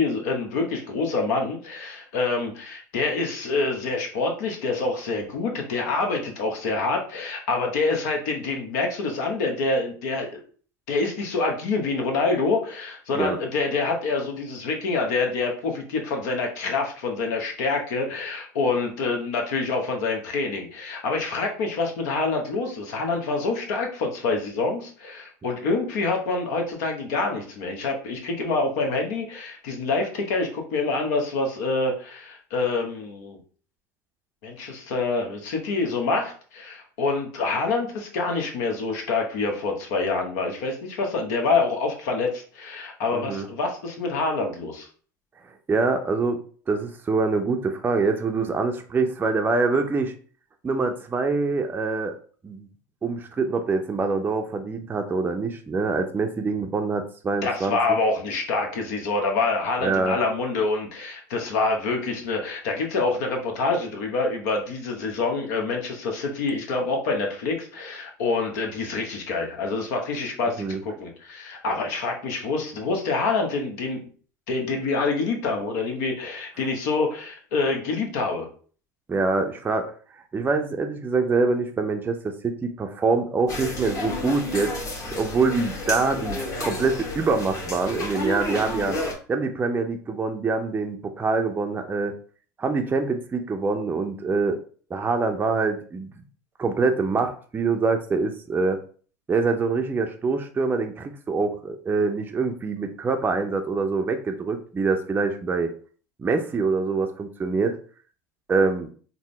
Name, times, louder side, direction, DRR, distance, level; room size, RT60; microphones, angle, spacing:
voice 1, 0.0-10.4 10.9-33.4 34.4-44.9 57.4-74.1 74.5-78.5, left 3 dB, 70° left, 2 dB, 0.9 m, -26 dB
voice 2, 43.1-43.5 45.7-46.4 46.7-50.1 50.6-52.1 52.4-52.7 53.0-57.8 59.8-60.2 70.6-70.8 79.1-79.9 80.3-84.7 85.2-89.0 89.3-92.1 92.6-94.6 94.9-96.1 96.6-98.8 99.3-105.7 106.2-107.8 108.5-108.9, right 4 dB, 20° right, 5 dB, 0.5 m, -25 dB
sound 1, 83.5-89.1, left 2 dB, 35° left, 1.1 m, -31 dB
3.7 x 2.0 x 3.1 m, 0.42 s
hypercardioid pair, 80°, 9 cm